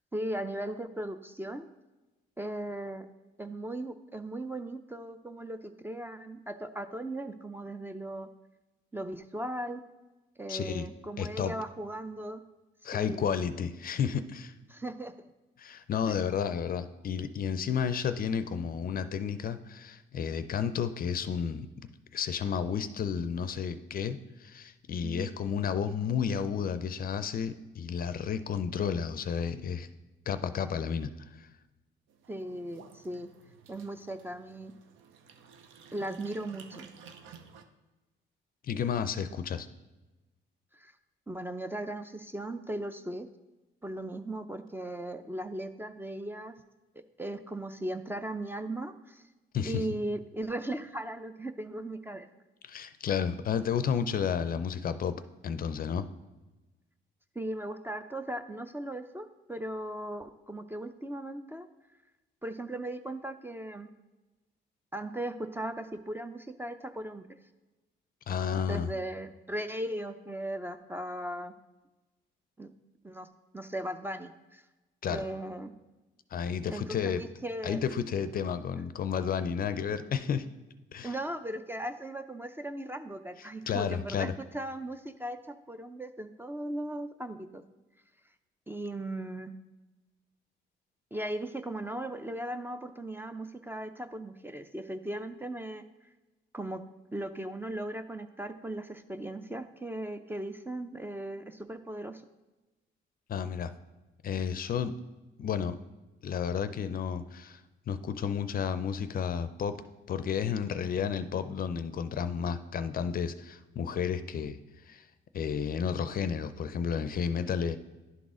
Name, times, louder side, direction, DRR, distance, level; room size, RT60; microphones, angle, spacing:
voice 1, 0.1-1.7 2.4-3.1 3.4-8.3 8.9-9.8 10.4-12.4 12.9-13.2 14.7-15.3 16.1-16.2 25.0-25.3 32.3-33.3 33.7-34.7 35.9-36.9 40.7-40.9 41.3-43.3 43.8-46.5 47.2-49.2 49.7-52.3 57.4-61.7 62.4-63.9 64.9-67.3 68.7-71.5 72.6-72.7 73.0-73.3 73.5-74.6 75.1-75.7 76.7-77.8 81.0-84.3 84.5-87.6 88.7-89.5 91.1-95.8 96.5-96.8 97.1-102.2, right 1 dB, 10° right, 9 dB, 0.4 m, -37 dB
voice 2, 10.5-10.9 11.2-11.5 12.8-14.5 15.6-21.7 22.1-29.9 30.3-31.1 31.4-31.5 38.7-39.7 49.5-49.8 52.6-55.2 55.4-56.1 68.3-68.9 75.0-75.2 76.3-77.2 77.6-80.5 80.9-81.1 83.7-84.3 103.3-103.7 104.2-105.0 105.4-105.8 106.2-107.6 107.9-109.8 110.1-114.6 114.9-115.1 115.3-117.8, left 7 dB, 45° left, 12 dB, 0.4 m, -32 dB
sound 1, 32.1-37.7, right 6 dB, 85° right, 0.6 m, -54 dB
11.0 x 3.9 x 3.7 m, 1.1 s
cardioid pair, 90°, 20 cm